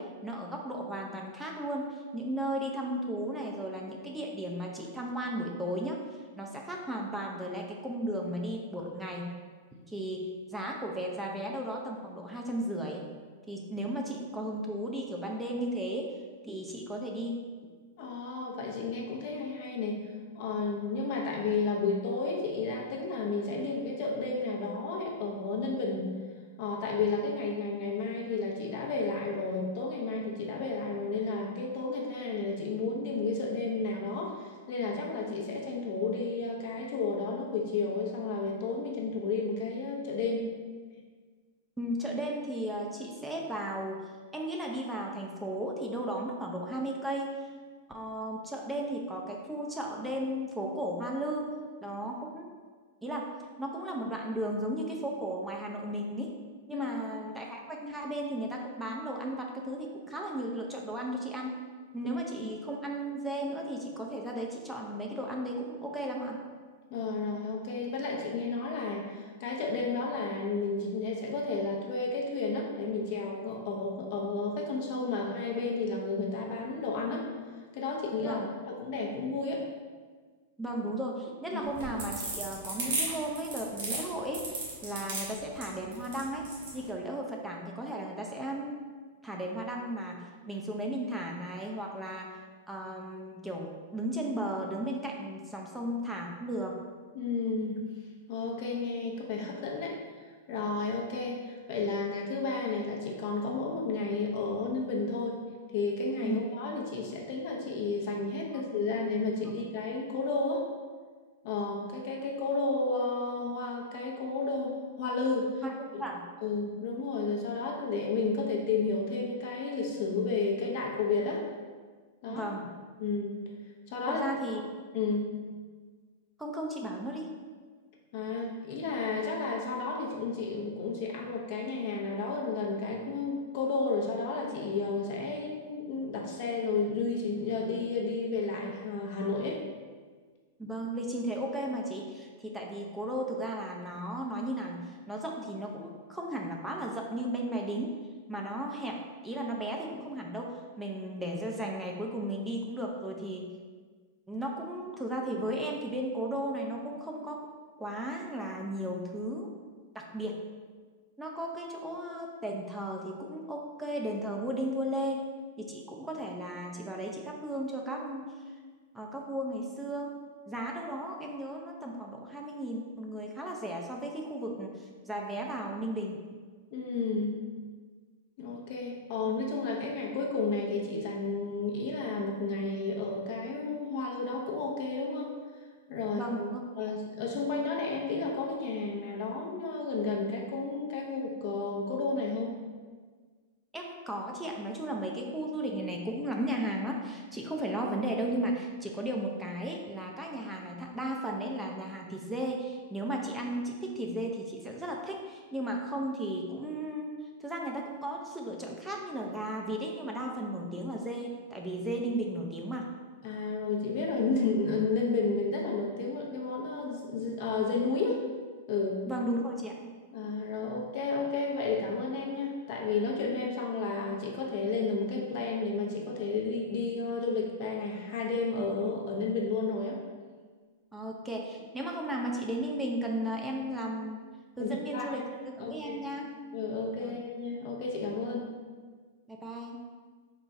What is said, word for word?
nó ở góc độ hoàn toàn khác luôn. Những nơi đi thăm thú này, rồi là những cái địa điểm mà chị tham quan buổi tối nhá, nó sẽ khác hoàn toàn với lại cái cung đường mà đi buổi ngày. Thì giá của vé giá vé đâu đó tầm khoảng độ hai trăm rưỡi. Thì nếu mà chị có hứng thú đi kiểu ban đêm như thế thì chị có thể đi. À, vậy chị nghe cũng thấy hay hay này. Ờ, nhưng mà tại vì là buổi tối chị đang tính là mình sẽ đi một cái chợ đêm nào đó ở Ninh Bình. Ờ, tại vì là cái ngày ngày ngày mai thì là chị đã về lại rồi, tối ngày mai thì chị đã về lại rồi, nên là cái tối ngày thứ hai này là chị muốn đi một cái chợ đêm nào đó, nên là chắc là chị sẽ tranh thủ đi cái chùa đó lúc buổi chiều, xong là về tối mình tranh thủ đi một cái chợ đêm. Ừ, chợ đêm thì chị sẽ vào, em nghĩ là đi vào thành phố thì đâu đó mất khoảng độ hai mươi cây. Ờ, chợ đêm thì có cái khu chợ đêm phố cổ Hoa Lư đó, cũng ý là nó cũng là một đoạn đường giống như cái phố cổ ở ngoài Hà Nội mình ý, nhưng mà đại khái quanh hai bên thì người ta cũng bán đồ ăn vặt các thứ, thì cũng khá là nhiều lựa chọn đồ ăn cho chị ăn. Nếu mà chị không ăn dê nữa thì chị có thể ra đấy chị chọn mấy cái đồ ăn đấy cũng ok lắm ạ. Ờ, rồi ok. Với lại chị nghe nói là cái chợ đêm đó là mình sẽ có thể là thuê cái thuyền đó để mình chèo ở ở cái con sông mà hai bên thì là người người ta bán đồ ăn á. Cái đó chị nghĩ là nó cũng đẹp cũng vui á. Vâng đúng rồi, nhất là hôm nào mà chị uh, có những cái hôm ấy, đợt lễ hội ấy, là người ta sẽ thả đèn hoa đăng ấy, như kiểu lễ hội Phật đản thì có thể là người ta sẽ thả đèn hoa đăng mà mình xuống đấy mình thả này, hoặc là uh, kiểu đứng trên bờ, đứng bên cạnh dòng sông thả cũng được. Ừ. Ok, nghe có vẻ hấp dẫn đấy. Rồi ok, vậy là ngày thứ ba này là chị còn có mỗi một ngày ở Ninh Bình thôi. Thì cái ngày hôm đó thì chị sẽ tính là chị dành hết cái thời gian để mà chị đi cái cố đô á. Ờ, cái cái cái cố đô uh, hoa cái cố đô Hoa Lư. Hoa Ừ đúng rồi, rồi sau đó để mình có thể tìm hiểu thêm cái lịch sử về cái Đại Cổ Việt đó. Đó. Vâng. Ừ. Sau đó ra thì ừ. Không không chị bảo nó đi. À, ý là chắc là sau đó thì chị, chị cũng sẽ ăn một cái nhà hàng nào đó gần gần cái cố đô, rồi sau đó là chị uh, sẽ đặt xe rồi đi đi đi về lại Hà Nội ấy. Vâng, lịch trình thế ok mà chị. Thì tại vì cố đô thực ra là nó nói như nào, nó rộng thì nó cũng không hẳn là quá là rộng như bên Mái Đính, mà nó hẹp, ý là nó bé thì cũng không hẳn đâu. Mình để ra dành ngày cuối cùng mình đi cũng được. Rồi thì nó cũng, thực ra thì với em thì bên cố đô này nó cũng không có quá là nhiều thứ đặc biệt. Nó có cái chỗ đền thờ thì cũng ok, đền thờ vua Đinh vua Lê thì chị cũng có thể là chị vào đấy chị thắp hương cho các uh, các vua ngày xưa. Giá đâu đó em nhớ nó tầm khoảng độ hai mươi nghìn một người, khá là rẻ so với cái khu vực giá vé vào Ninh Bình. Ừ. Ok. Ờ, nói chung là cái ngày cuối cùng này thì chị dành ý là một ngày ở cái Hoa Lư đó cũng ok đúng không? Rồi. Vâng đúng không? Rồi, ở xung quanh đó này em nghĩ là có cái nhà hàng nào đó gần gần cái cái khu vực cố đô này không? Em có chị ạ, nói chung là mấy cái khu du lịch này, này cũng lắm nhà hàng lắm, chị không phải lo vấn đề đâu. Nhưng mà chỉ có điều một cái là các nhà hàng này đa phần ấy là nhà hàng thịt dê. Nếu mà chị ăn, chị thích thịt dê thì chị sẽ rất là thích, nhưng mà không thì cũng, thực ra người ta cũng có sự lựa chọn khác như là gà, vịt ấy, nhưng mà đa phần nổi tiếng là dê, tại vì dê Ninh Bình nổi tiếng mà. À rồi chị biết rồi, Ninh Bình mình rất là nổi tiếng với cái món uh, dê núi. Ừ. Vâng đúng rồi chị ạ. À, rồi ok ok, vậy cảm ơn em nha. Tại vì nói chuyện với em xong là chị có thể lên được một cái plan để mà chị có thể đi đi uh, du lịch ba ngày hai đêm ở ở Ninh Bình luôn rồi á. Ok, nếu mà hôm nào mà chị đến Ninh Bình cần uh, em làm hướng dẫn viên du lịch thì cứ với em nha. Ừ ok nha, ok chị cảm ơn. Bye bye.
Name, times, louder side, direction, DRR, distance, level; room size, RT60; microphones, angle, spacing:
voice 1, 0.0-9.3 9.9-13.0 13.5-16.2 16.4-17.4 41.8-47.5 47.9-51.6 51.8-52.5 53.0-56.3 56.7-61.6 61.9-66.4 78.2-78.5 80.6-88.8 89.2-92.3 92.7-96.8 106.2-106.4 115.6-116.2 122.3-122.7 124.1-124.6 126.4-127.3 140.6-147.9 148.3-153.5 154.3-157.5 157.8-159.5 159.9-160.4 161.2-165.3 165.6-168.3 168.9-170.2 170.5-176.2 186.1-186.9 193.7-212.9 219.1-219.8 230.9-234.2 234.6-235.3 235.6-236.3 237.0-237.1 239.3-239.8, right 1 dB, 5° right, -1 dB, 0.5 m, -35 dB
voice 2, 18.0-20.0 20.3-26.1 26.6-40.5 56.7-56.9 62.4-62.5 66.9-77.3 77.7-79.6 81.5-81.6 97.1-97.9 98.3-100.0 100.5-105.4 105.7-110.7 111.4-115.6 115.9-116.0 116.4-121.5 122.2-122.5 123.0-123.4 123.9-124.2 124.5-124.7 124.9-125.3 128.1-139.6 176.7-177.4 178.4-185.3 185.9-186.3 186.8-192.5 213.2-218.2 218.7-219.0 220.1-230.0 234.6-235.2 235.6-236.0 236.5-238.5, left 4 dB, 55° left, -1 dB, 0.8 m, -32 dB
sound 1, 81.6-86.8, right 2 dB, 75° right, 1.3 m, -34 dB
3.9 x 2.3 x 4.0 m, 1.5 s
hypercardioid pair, 120°, 0 cm